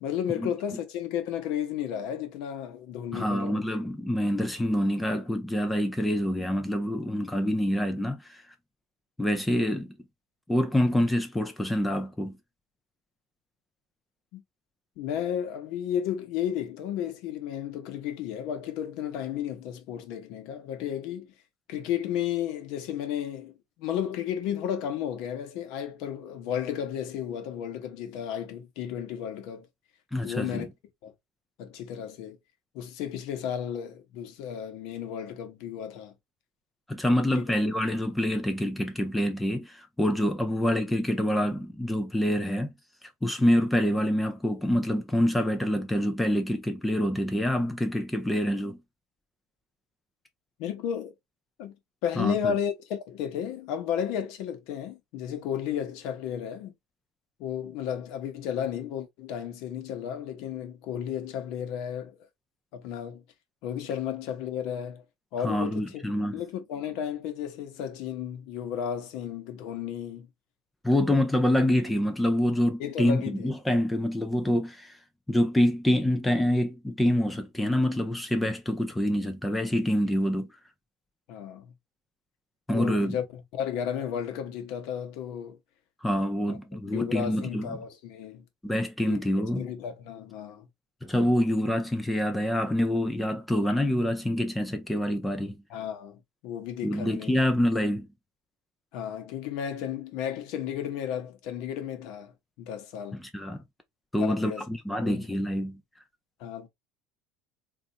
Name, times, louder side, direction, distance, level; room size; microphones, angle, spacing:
voice 1, 0.0-3.7 14.3-14.4 15.0-21.3 21.7-29.7 30.2-30.7 31.0-31.1 31.6-32.4 32.7-36.1 37.4-37.5 50.6-51.1 51.6-51.7 52.0-56.7 57.4-62.2 62.7-63.2 63.6-65.0 65.3-66.0 66.3-70.3 72.8-73.5 81.3-81.7 82.7-85.6 86.5-86.6 86.9-88.4 89.0-89.2 89.5-90.7 95.7-97.3 98.9-102.3 102.6-103.2 104.2-104.7 105.0-105.3 106.4-106.7, left 9 dB, 55° left, 0.8 m, -33 dB
voice 2, 3.1-8.4 9.2-9.9 10.5-12.3 30.1-30.7 36.9-42.7 43.2-48.8 52.2-52.5 65.4-66.4 70.8-75.0 75.3-80.5 82.7-83.2 86.0-87.8 88.6-89.7 91.0-95.6 96.8-98.1 103.2-103.6 104.1-105.8, left 1 dB, 5° left, 0.4 m, -26 dB
4.1 x 2.4 x 2.5 m
cardioid pair, 175°, 0 cm